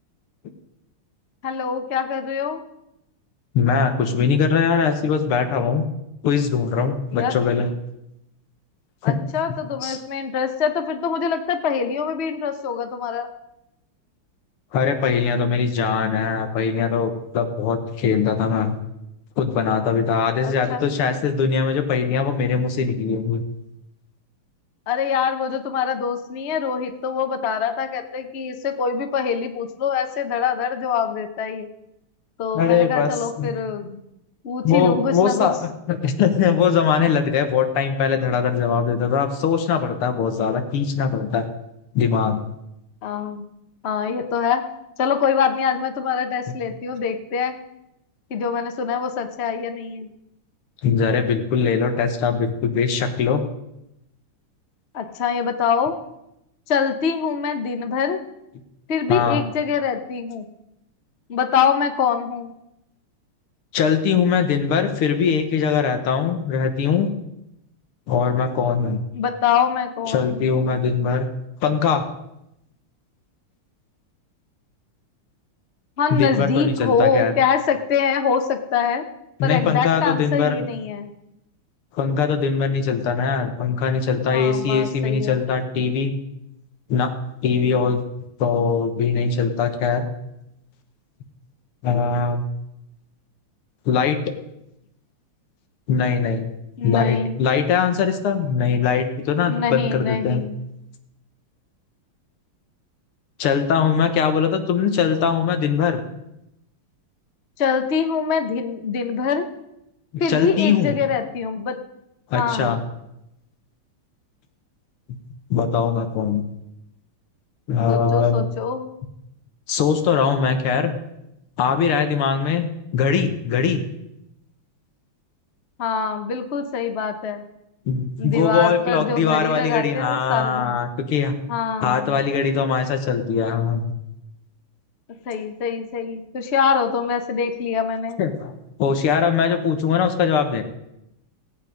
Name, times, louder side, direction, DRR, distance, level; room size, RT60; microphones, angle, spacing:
voice 1, 1.4-2.6 7.1-7.6 9.0-13.3 20.4-20.8 24.9-31.7 32.4-34.0 34.4-35.5 43.0-43.4 43.8-44.7 45.0-47.6 48.3-50.1 54.9-56.0 56.7-58.2 58.9-60.5 61.3-62.5 69.1-70.6 76.0-79.1 79.4-81.1 84.3-85.4 96.8-97.4 99.5-100.5 107.6-109.5 110.2-111.8 112.3-112.7 117.9-118.9 125.8-127.4 128.2-130.8 131.5-132.2 135.3-138.2, left 6 dB, 45° left, 7 dB, 0.8 m, -24 dB
voice 2, 3.5-5.9 6.2-7.7 9.0-9.2 9.8-10.0 14.7-18.8 19.4-23.4 32.5-33.1 33.4-33.5 34.6-41.5 42.0-42.4 50.8-53.4 59.1-59.4 63.7-67.1 68.1-69.0 70.1-71.3 71.6-72.0 76.1-77.4 79.4-80.6 81.9-86.2 86.9-87.1 87.4-88.0 88.4-90.1 91.8-92.5 93.9-94.2 95.9-96.5 96.8-100.4 103.4-106.0 110.3-111.0 112.3-112.8 115.5-116.4 117.7-118.5 119.7-120.9 121.6-123.8 127.9-131.4 131.8-133.9 138.2-138.5 138.8-140.6, left 6 dB, 80° left, 8 dB, 2.0 m, -21 dB
17.5 x 8.6 x 5.2 m, 0.86 s
omnidirectional pair, 2.4 m